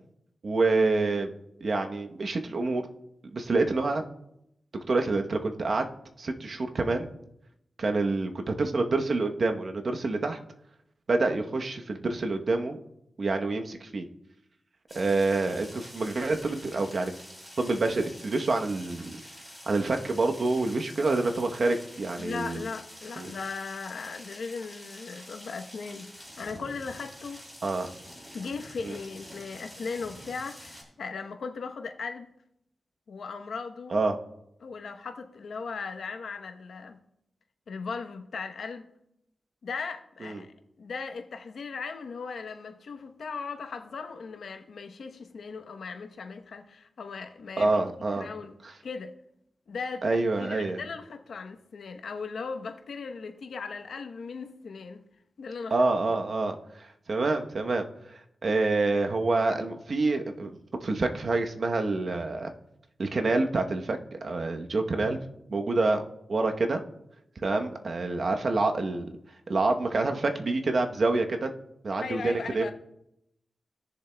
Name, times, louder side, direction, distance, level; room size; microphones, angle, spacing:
voice 1, 0.4-1.3 1.6-2.9 3.3-4.0 4.9-5.8 6.2-7.1 7.8-10.4 11.1-12.8 13.2-14.1 14.9-17.1 17.6-19.2 19.7-22.6 23.2-23.3 27.6-27.9 28.8-29.0 33.9-34.2 40.2-40.4 47.6-48.3 50.0-50.8 55.7-62.5 63.0-65.2 65.5-66.0 66.3-66.8 67.4-69.1 69.5-71.5 71.8-72.7, right 3 dB, 60° right, 0.9 m, -27 dB
sound 1, 14.9-30.8, equal, ahead, 4.2 m, -47 dB
voice 2, 22.2-26.1 26.4-27.5 28.3-32.3 33.1-34.0 34.6-37.0 37.7-38.9 39.6-47.8 48.1-48.5 48.8-49.1 49.7-55.0 55.4-55.8 72.0-72.7, left 5 dB, 80° left, 0.9 m, -38 dB
19.5 x 7.0 x 2.3 m
wide cardioid pair, 80°, 0 cm